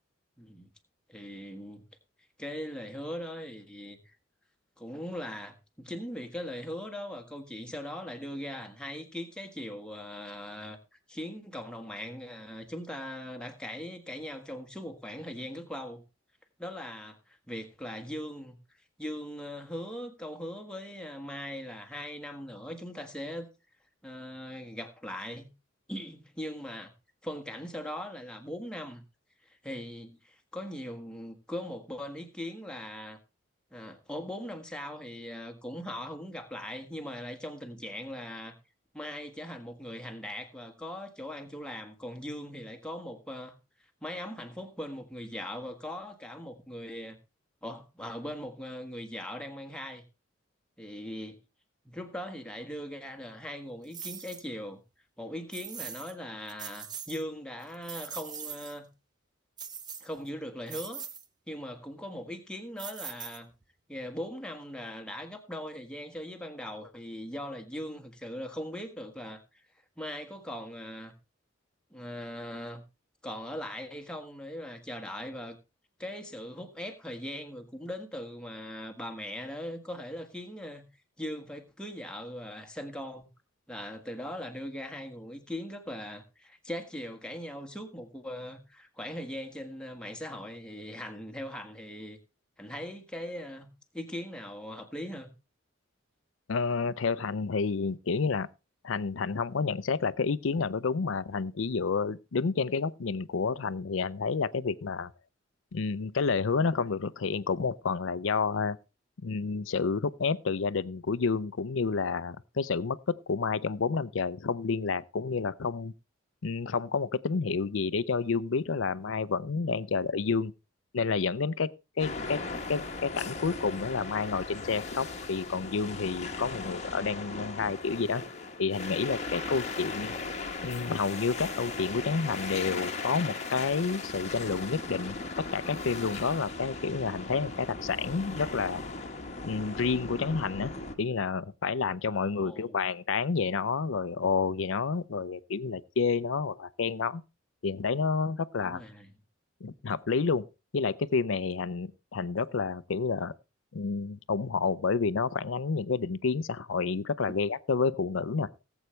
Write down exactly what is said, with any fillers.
Ừ. Thì cái lời hứa đó thì cũng là chính vì cái lời hứa đó và câu chuyện sau đó lại đưa ra thành hai ý kiến trái chiều, à, khiến cộng đồng mạng, à, chúng ta đã cãi cãi nhau trong suốt một khoảng thời gian rất lâu. Đó là việc là Dương Dương ờ, hứa câu hứa với à, Mai là hai năm nữa chúng ta sẽ ờ, gặp lại, nhưng mà phân cảnh sau đó lại là bốn năm. Thì có nhiều có một bên ý kiến là à, ủa bốn năm sau thì à, cũng họ cũng gặp lại, nhưng mà lại trong tình trạng là Mai trở thành một người thành đạt và có chỗ ăn chỗ làm, còn Dương thì lại có một à, mái ấm hạnh phúc bên một người vợ và có cả một người ủa, ở bên một à, người vợ đang mang thai. Thì lúc đó thì lại đưa ra là hai nguồn ý kiến trái chiều. Một ý kiến là nói là Dương đã không à, không giữ được lời hứa, nhưng mà cũng có một ý kiến nói là à, bốn năm là đã gấp đôi thời gian so với ban đầu, thì do là Dương thực sự là không biết được là Mai có còn à, à, còn ở lại hay không để mà chờ đợi. Và cái sự hút ép thời gian và cũng đến từ mà bà mẹ đó có thể là khiến à, Dương phải cưới vợ và sinh con, là từ đó là đưa ra hai nguồn ý kiến rất là trái chiều, cãi nhau suốt một à, khoảng thời gian trên à, mạng xã hội. Thì Hành theo Hành thì Hành thấy cái à, ý kiến nào hợp lý hơn? Ờ, Theo Thành thì kiểu như là Thành Thành không có nhận xét là cái ý kiến nào đó đúng, mà Thành chỉ dựa đứng trên cái góc nhìn của Thành thì anh thấy là cái việc mà ừm, cái lời hứa nó không được thực hiện cũng một phần là do ừm, sự thúc ép từ gia đình của Dương, cũng như là cái sự mất tích của Mai trong bốn năm trời không liên lạc, cũng như là không ừm, không có một cái tín hiệu gì để cho Dương biết đó là Mai vẫn đang chờ đợi Dương, nên là dẫn đến cái cái cái cái cái cảnh cuối cùng đó là Mai ngồi trên xe khóc, thì còn Dương thì có một người vợ đang mang thai kiểu gì đó. Thì Thành nghĩ là cái câu chuyện ừm, hầu như các câu chuyện của Trấn Thành đều có một cái sự tranh luận nhất định, tất cả các phim luôn, đó là cái kiểu là Thành thấy một cái đặc sản rất là ừm, riêng của Trấn Thành á, kiểu như là phải làm cho mọi người kiểu bàn tán về nó, rồi ồ về nó, rồi kiểu như là chê nó hoặc là khen nó, thì Thành thấy nó rất Đúng là rồi. hợp lý luôn. Với lại cái phim này thành thành rất là kiểu là ừm, ủng hộ, bởi vì nó phản ánh những cái định kiến xã hội rất là gay gắt đối với phụ nữ nè.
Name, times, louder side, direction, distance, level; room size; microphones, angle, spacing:
voice 1, 0.4-0.7 1.1-1.8 2.4-4.1 4.8-10.8 11.1-16.0 16.6-18.6 19.0-23.5 24.0-25.5 25.9-26.9 27.2-29.0 29.4-33.2 33.7-38.6 38.9-43.6 44.0-47.2 47.6-50.0 50.8-51.4 51.8-54.8 55.2-58.9 60.0-61.0 61.5-63.5 63.9-69.6 70.0-71.2 71.9-72.8 73.2-75.6 76.0-80.9 81.2-83.3 83.7-92.2 92.6-95.3 142.3-142.8 148.6-149.1, equal, 5° left, 1.5 m, -40 dB
sound 1, 53.9-54.5 55.5-56.1 56.5-57.2 57.6-58.8 59.6-60.3 60.7-61.3 62.8-63.6, right 7 dB, 20° right, 0.6 m, -41 dB
voice 2, 96.5-98.5 98.8-105.1 105.7-108.8 109.2-115.9 116.4-120.5 120.9-121.7 122.0-122.4 122.7-128.2 128.6-130.1 130.6-138.8 139.4-140.7 141.0-147.2 147.6-148.8 149.6-150.4 150.7-153.3 153.7-158.5, left 5 dB, 80° left, 0.5 m, -29 dB
sound 2, 122.0-140.9, left 3 dB, 35° left, 1.1 m, -38 dB
18.5 x 8.1 x 3.2 m
head